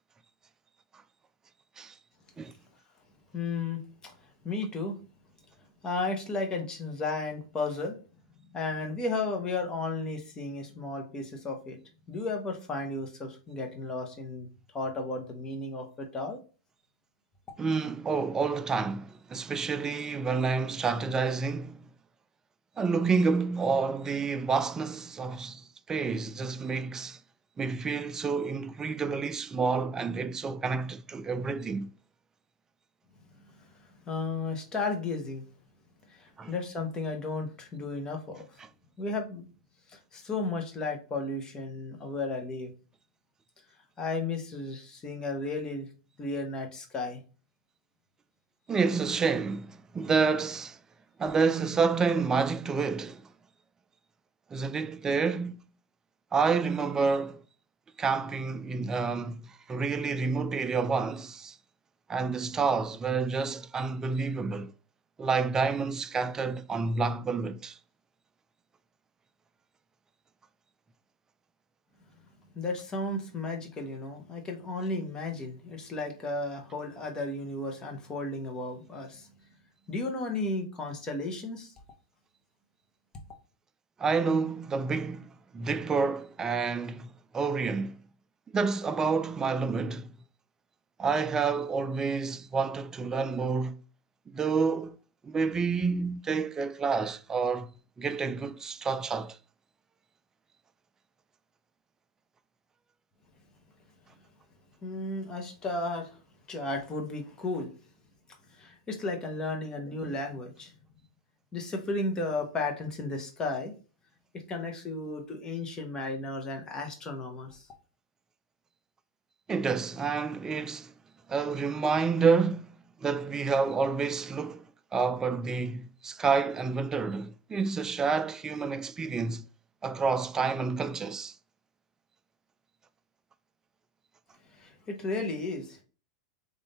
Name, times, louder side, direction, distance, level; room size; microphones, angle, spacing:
voice 1, 3.3-4.1 4.4-5.0 5.8-8.0 8.5-11.8 12.1-14.5 14.7-16.4 34.0-35.4 36.1-38.5 39.0-39.4 39.9-42.7 44.0-45.9 46.2-47.2 72.5-79.3 79.9-81.7 104.8-106.2 106.5-107.7 108.6-110.7 111.5-113.7 114.5-117.7 134.5-135.8, left 3 dB, 20° left, 1.0 m, -34 dB
voice 2, 17.6-21.8 22.8-27.2 27.6-31.9 36.4-36.5 48.7-50.8 51.2-53.3 54.5-55.6 56.3-57.4 58.0-61.6 62.1-64.7 65.2-67.8 84.0-88.0 88.5-90.2 91.0-93.8 94.3-95.0 95.2-97.7 98.0-99.4 110.0-110.2 119.5-120.9 121.3-124.6 124.9-129.5 129.8-131.3, right 4 dB, 15° right, 0.3 m, -29 dB
3.5 x 2.6 x 4.0 m
hypercardioid pair, 120°, 3 cm